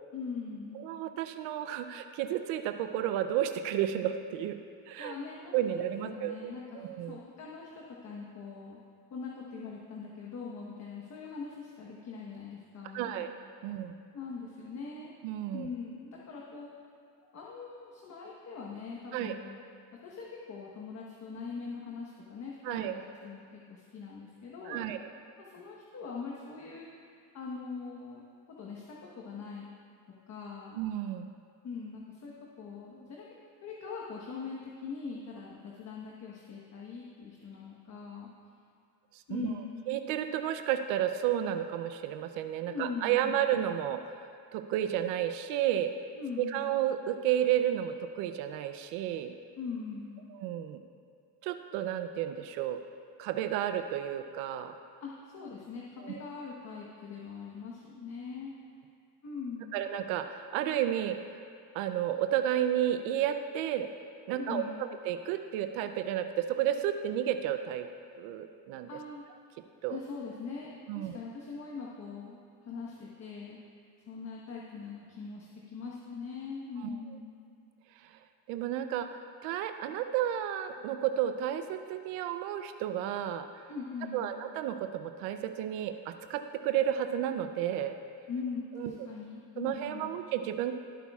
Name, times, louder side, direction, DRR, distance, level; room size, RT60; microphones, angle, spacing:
voice 1, 0.1-0.8 5.0-8.8 9.1-13.3 14.1-15.1 15.5-16.7 17.3-19.6 20.0-24.9 25.4-29.7 30.3-30.8 31.6-33.3 33.6-38.3 39.3-39.9 42.6-43.4 46.1-46.7 49.6-50.2 55.0-58.5 59.2-59.8 64.3-64.8 68.9-69.2 69.9-73.6 74.1-77.3 83.7-84.3 88.3-90.1, left 5 dB, 40° left, -3 dB, 1.2 m, -42 dB
voice 2, 0.8-4.6 4.9-5.1 5.5-7.2 12.9-13.3 13.6-14.0 15.2-15.7 19.1-19.4 22.6-23.0 24.7-25.0 30.8-31.3 39.1-39.5 39.9-44.3 44.5-45.9 46.4-49.3 50.3-50.8 51.4-52.8 53.2-54.7 56.0-56.2 59.7-61.4 61.7-63.9 64.3-64.7 65.1-67.9 68.2-68.9 69.8-70.0 70.9-71.2 78.1-78.2 78.5-83.6 84.1-87.9 88.8-88.9 89.6-90.7, right 11 dB, 90° right, 8 dB, 0.7 m, -32 dB
20.0 x 8.3 x 2.4 m, 2.3 s
cardioid pair, 135°, 44 cm